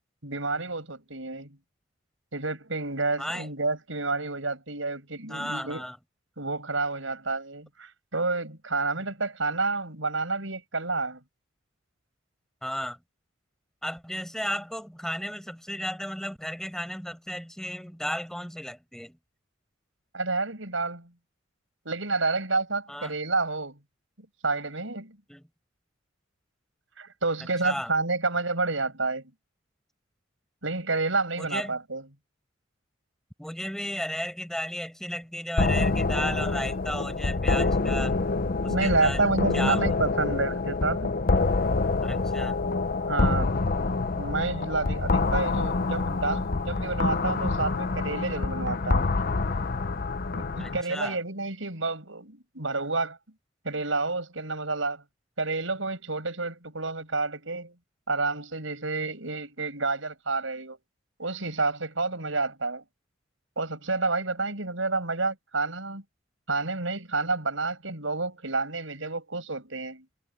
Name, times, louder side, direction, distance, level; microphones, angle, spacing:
voice 1, 0.2-1.6 2.3-5.8 6.4-11.2 20.1-21.1 21.8-23.8 24.4-25.2 27.0-29.3 30.6-32.0 38.7-41.2 43.0-43.6 44.2-49.1 50.3-53.2 53.6-55.0 55.4-57.7 58.1-60.8 61.2-62.8 63.6-66.0 66.5-70.1, right 3 dB, 75° right, 6.7 m, -29 dB
voice 2, 3.2-3.5 5.3-6.0 12.6-13.0 13.8-19.2 22.9-23.1 25.3-25.4 27.6-27.9 31.4-31.8 33.4-38.2 38.6-39.9 42.0-42.6 50.6-51.2, equal, ahead, 6.0 m, -34 dB
sound 1, 35.6-50.8, left 3 dB, 45° left, 0.7 m, -26 dB
head